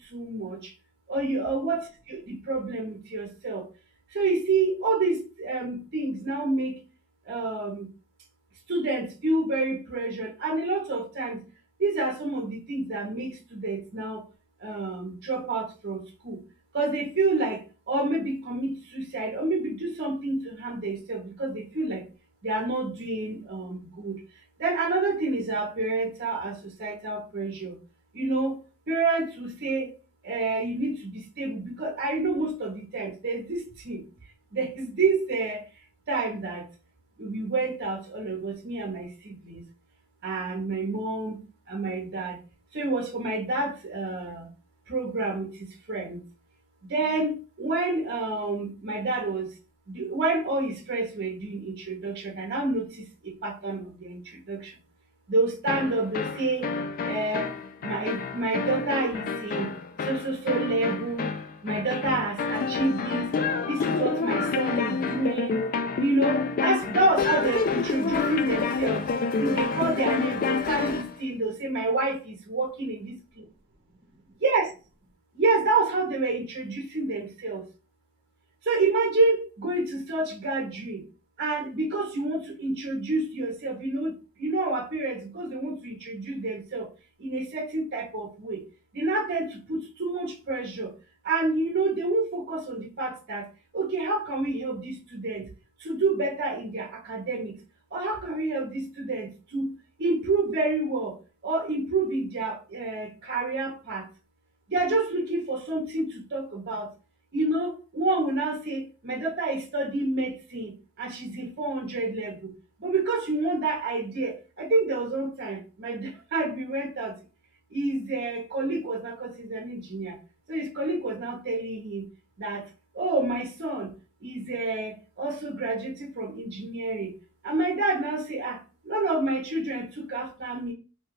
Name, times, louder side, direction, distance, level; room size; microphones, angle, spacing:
voice 1, 0.1-0.7 1.1-3.6 4.1-6.8 7.3-7.9 8.7-11.4 11.8-14.2 14.6-16.4 16.7-22.0 22.4-24.2 24.6-27.8 28.1-28.6 28.9-29.9 30.2-34.0 34.5-35.6 36.1-36.6 37.2-39.6 40.2-41.4 41.7-42.4 42.7-44.5 44.9-45.5 45.9-46.2 46.9-49.5 49.9-54.7 55.3-56.7 57.0-57.5 57.8-59.7 60.0-61.3 61.6-63.3 63.6-65.7 66.0-69.1 69.4-73.2 74.4-74.7 75.3-77.6 78.7-81.0 81.4-86.9 87.2-88.6 88.9-90.9 91.2-93.5 93.7-95.4 95.8-97.5 97.9-99.7 100.0-101.2 101.4-104.1 104.7-106.9 107.3-112.5 112.8-117.1 117.7-120.2 120.5-122.1 122.4-122.6 122.9-123.9 124.2-127.1 127.4-128.6 128.9-130.7, right 2 dB, 55° right, 0.8 m, -28 dB
sound 1, 55.7-71.1, left 5 dB, 45° left, 0.3 m, -29 dB
2.9 x 2.3 x 3.1 m
head